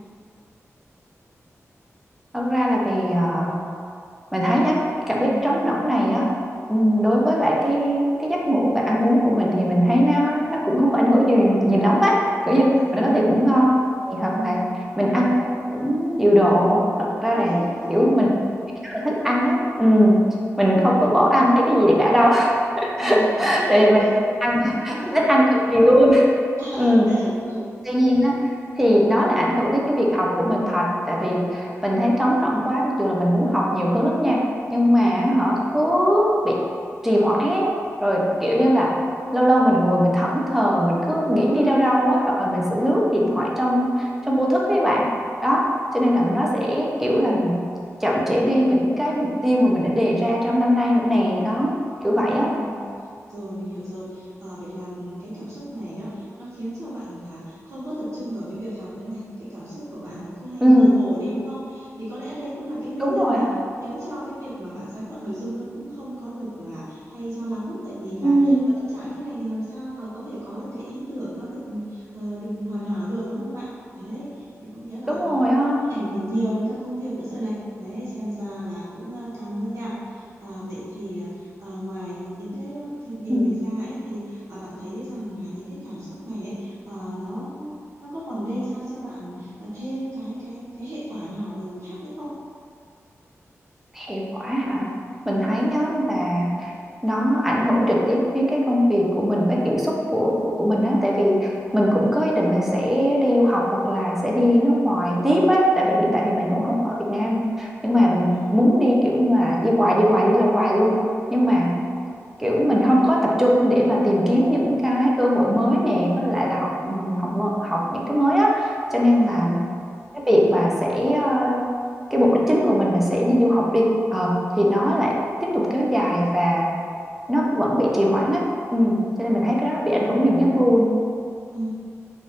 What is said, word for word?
Thật ra là vì, ờ, mình thấy nhá, cảm giác trống rỗng này á, ừm, đối với lại cái cái giấc ngủ và ăn uống của mình thì mình thấy nó nó cũng hông có ảnh hưởng gì nhiều lắm á. Kiểu như, mình có thể ngủ ngon thì hoặc là mình ăn cũng điều độ. Thật ra là, kiểu, mình thì khá là thích ăn á, ừm, mình không có bỏ ăn hay cái gì cả đâu. Tại vì mình ăn thích ăn cực kỳ luôn. Ừm. Tuy nhiên á, thì nó lại ảnh hưởng đến cái việc học của mình thật, tại vì mình thấy trống rỗng quá, mặc dù là mình muốn học nhiều thứ lắm nha, nhưng mà á hả, cứ bị trì hoãn ấy. Rồi, kiểu như là, lâu lâu mình ngồi mình thẫn thờ, mình cứ nghĩ đi đâu đâu á, hoặc là mình sẽ lướt điện thoại trong trong vô thức ấy bạn. Đó, cho nên là nó sẽ, kiểu là, chậm trễ đi những cái mục tiêu mà mình đã đề ra trong năm nay nữa nè, đó, kiểu vậy á. Rồi, mình hiểu rồi. Ờ, vậy là, ừm, cái cảm xúc này á, nó khiến cho bạn là không có tập trung vào cái việc học nữa này, cái cảm xúc của bạn nó cứ hay mơ Ừm. hồ đi, đúng không? Thì có lẽ đây cũng là cái nguyên Đúng nhân rồi này, á. khiến cho cái việc mà bạn sáng tạo nội dung nó cũng không có được là hay cho lắm. Tại vì là Ừm. ở tâm trạng thế này thì làm sao mà có thể có được cái ý tưởng nó được, ờ, được hoàn hảo được, đúng không bạn? Đấy, thì có nghĩa Đúng là rồi cũng á. ảnh hưởng nhiều đến cả công việc nữa rồi này. Đấy, xem ra là cũng, ơ, căng đó nha. À, vậy thì, ờ, ờ, ngoài, ờ, những cái, ơ, việc việc Ừm. này ra ấy, thì, ờ, bạn thấy rằng là những cái cảm xúc này ấy, ờ, nó nó có còn gây ra cho bạn, ờ, thêm cái cái cái hệ quả nào, ừ, khác nữa không? Hệ quả hả? Mình thấy á là nó ảnh hưởng trực tiếp đến cái công việc của mình với hiệu suất của của của mình á. Tại vì mình cũng có ý định là sẽ đi du học hoặc là sẽ đi nước ngoài tiếp á, tại vì hiện tại thì mình cũng không ở Việt Nam, nhưng mà mình muốn đi, kiểu như là, đi hoài, đi hoài, đi là hoài luôn. Nhưng mà, kiểu, mình hông có tập trung để mà tìm kiếm những cái cơ hội mới nè, với lại là học, ừm, học m học những cái mới á, cho nên là cái việc mà sẽ, ơ cái mục đích chính của mình là sẽ đi du học đi, ờ, thì nó lại tiếp tục kéo dài và nó vẫn bị trì hoãn á. Ừm, cho nên mình thấy cái đó bị ảnh hưởng nhiều nhất luôn. Ừm.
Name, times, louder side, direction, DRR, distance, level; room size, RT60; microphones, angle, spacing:
voice 1, 2.3-3.6 4.3-4.8 5.1-6.3 6.7-12.1 12.4-13.7 14.1-14.6 15.0-17.6 17.9-18.3 18.8-20.2 20.6-24.0 24.4-26.3 26.8-27.1 27.9-28.4 28.8-34.4 34.7-36.6 37.0-37.7 38.0-38.9 39.3-45.1 45.4-45.7 45.9-47.5 48.0-51.7 52.0-52.5 60.6-60.9 63.0-63.5 68.2-68.6 75.1-75.8 83.3-83.5 93.9-94.9 95.2-96.7 97.0-110.9 111.3-111.8 112.4-119.6 120.1-121.6 122.1-125.1 125.4-126.7 127.3-128.4 128.7-130.9, equal, 5° right, -3 dB, 0.4 m, -20 dB
voice 2, 12.7-13.0 14.3-14.7 17.3-17.9 23.0-24.2 24.5-25.2 26.6-27.7 52.3-52.8 53.3-63.4 63.8-73.7 73.9-74.5 74.7-75.2 75.6-92.3 95.3-95.5 108.2-108.5 119.1-119.4 131.5-131.7, right 1 dB, 70° right, -11 dB, 1.1 m, -33 dB
2.6 x 2.3 x 3.4 m, 2.2 s
wide cardioid pair, 180°, 5 cm